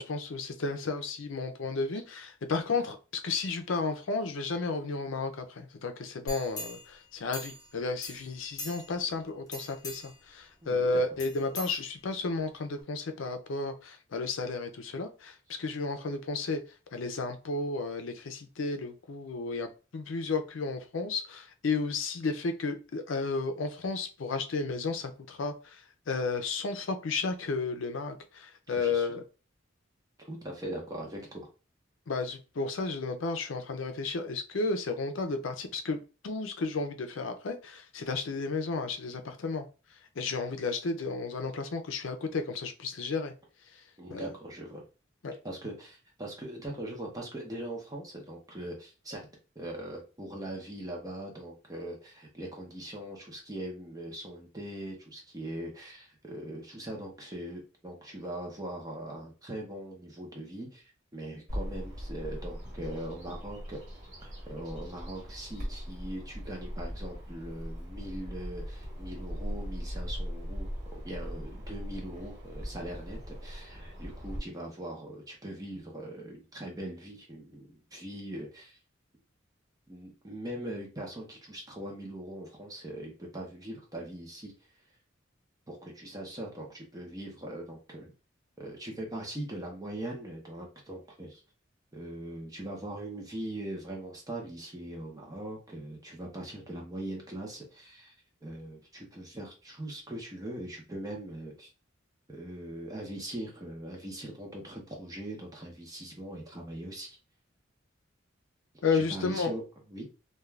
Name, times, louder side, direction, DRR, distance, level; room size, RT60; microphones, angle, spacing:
voice 1, 0.0-3.0 3.2-16.6 16.9-29.2 32.1-39.7 40.2-43.3 43.7-43.8 44.1-44.3 45.2-45.4 108.8-109.5, left 3 dB, 80° left, 7 dB, 0.5 m, -33 dB
sound 1, 6.3-7.7 8.0-9.1 9.5-10.3 11.2-12.3 12.8-12.9, left 1 dB, 20° left, 0.8 m, -42 dB
voice 2, 10.6-11.0 28.7-29.1 30.2-31.5 44.0-44.8 45.4-49.3 49.6-63.8 64.2-70.7 71.0-78.8 79.9-84.5 85.7-88.1 88.6-91.4 91.9-98.1 98.4-101.7 102.3-107.2 108.9-109.6 109.9-110.1, right 1 dB, 20° right, -1 dB, 0.7 m, -41 dB
Bird vocalization bird call bird song, 61.5-74.4, equal, 40° right, 1.3 m, -40 dB
2.4 x 2.3 x 3.2 m, 0.33 s
head